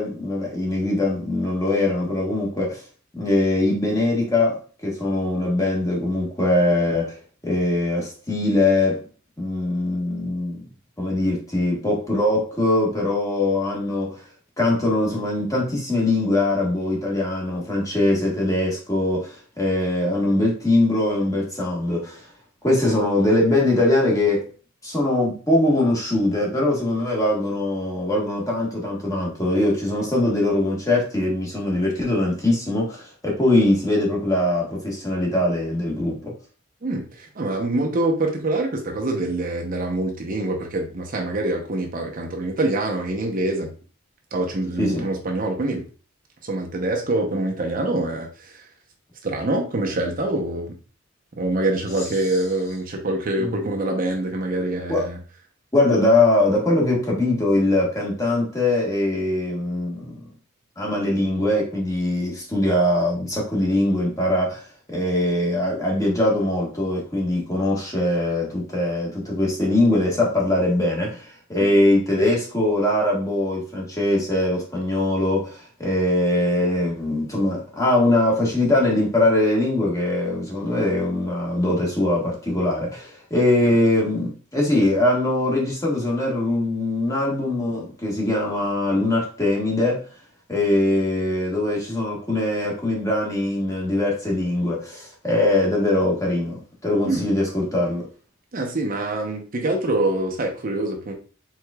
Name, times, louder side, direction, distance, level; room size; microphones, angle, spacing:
voice 1, 0.0-2.8 3.1-7.2 7.4-9.0 9.4-10.6 11.0-14.2 14.6-22.3 22.6-24.5 24.8-36.3 44.8-45.0 53.4-53.7 54.9-55.1 55.7-60.1 60.8-90.1 90.5-98.1, left 1 dB, 15° left, 1.2 m, -22 dB
voice 2, 36.8-43.7 44.3-45.8 46.4-48.7 49.2-50.7 51.4-55.2 71.6-71.7 97.1-97.2 98.5-101.1, right 2 dB, 45° right, 0.7 m, -25 dB
4.7 x 3.8 x 2.2 m
head